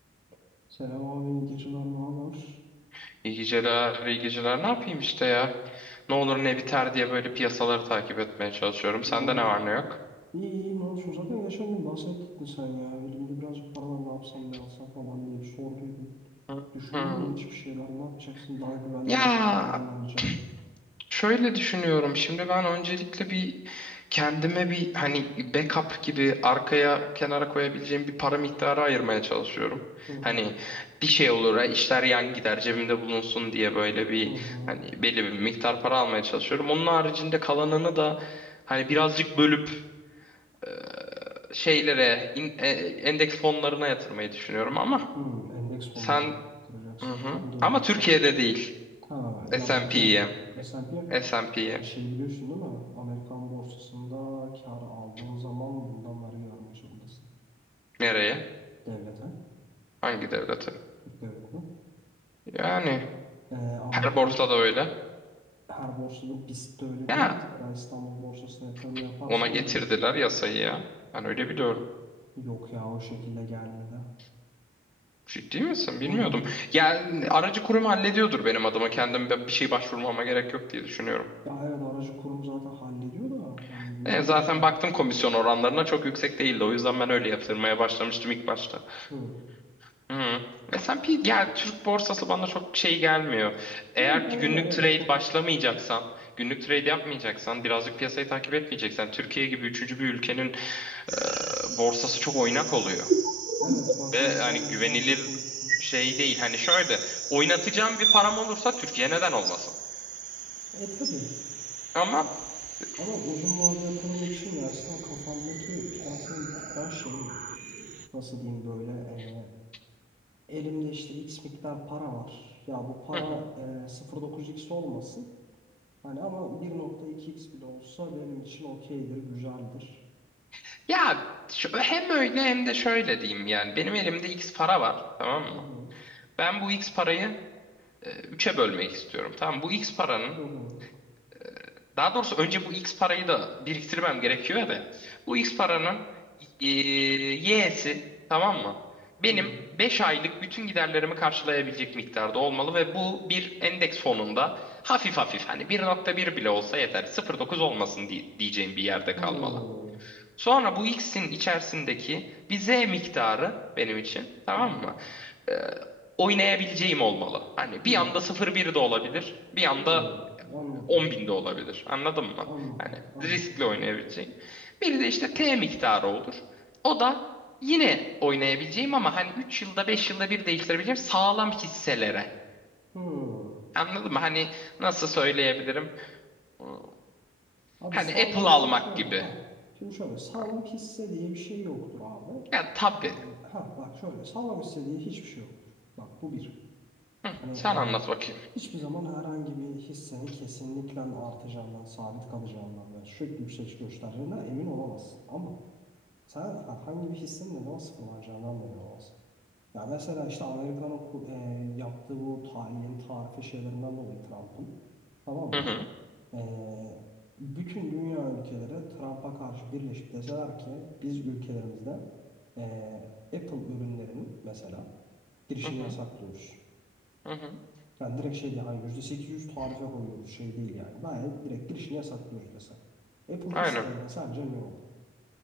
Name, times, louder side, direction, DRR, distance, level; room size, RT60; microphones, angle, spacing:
voice 1, 0.8-2.6 9.0-9.9 10.3-16.1 16.7-20.4 30.1-30.5 34.2-34.8 45.1-46.3 46.7-47.8 49.1-50.3 50.5-51.1 51.8-57.2 58.9-59.4 61.2-61.7 63.5-64.3 65.7-70.2 72.4-74.1 76.0-76.5 81.4-84.7 89.1-89.4 94.0-94.8 103.6-105.7 106.1-106.3 110.7-111.3 113.0-117.4 118.1-119.5 120.5-125.3 126.0-130.0 135.5-135.9 140.4-140.8 149.3-149.6 159.2-160.0 164.6-164.9 167.8-168.0 169.8-171.1 172.5-173.6 182.9-183.6 187.8-189.3 189.8-192.5 193.2-195.5 196.0-196.5 197.3-198.0 198.6-205.5 206.3-209.1 209.7-214.7 215.3-215.7 216.3-217.0 217.4-222.0 222.6-224.9 225.5-226.6 228.0-232.8 233.3-234.7, equal, 25° right, 0 dB, 2.2 m, -37 dB
voice 2, 2.9-9.8 16.5-17.3 19.1-19.8 20.2-20.4 21.1-39.8 40.6-41.1 41.5-45.1 46.0-46.3 47.0-48.7 49.5-50.3 51.1-51.8 58.0-58.4 60.0-60.7 62.5-63.0 63.9-64.9 67.1-67.3 69.3-70.8 71.1-71.8 75.3-81.3 84.0-89.1 90.1-90.4 90.7-103.1 104.1-105.3 105.8-109.7 111.9-112.3 123.1-123.2 130.5-131.2 131.5-134.9 135.2-135.6 135.9-137.3 138.0-140.4 141.4-141.5 142.0-146.0 146.6-148.0 148.3-148.7 149.2-149.5 149.8-159.5 160.0-162.2 162.5-165.7 166.2-170.0 170.9-172.4 172.8-172.9 173.2-176.4 176.8-177.2 177.6-182.3 183.7-186.2 186.6-186.8 187.9-189.3 192.5-193.1 197.2-198.5 215.5-215.8 227.2-227.6 233.6-233.8, left 2 dB, 5° left, 0 dB, 1.2 m, -27 dB
sound 1, 101.1-118.1, right 7 dB, 40° right, 0.5 m, -32 dB
13.0 x 13.0 x 6.9 m, 1.3 s
head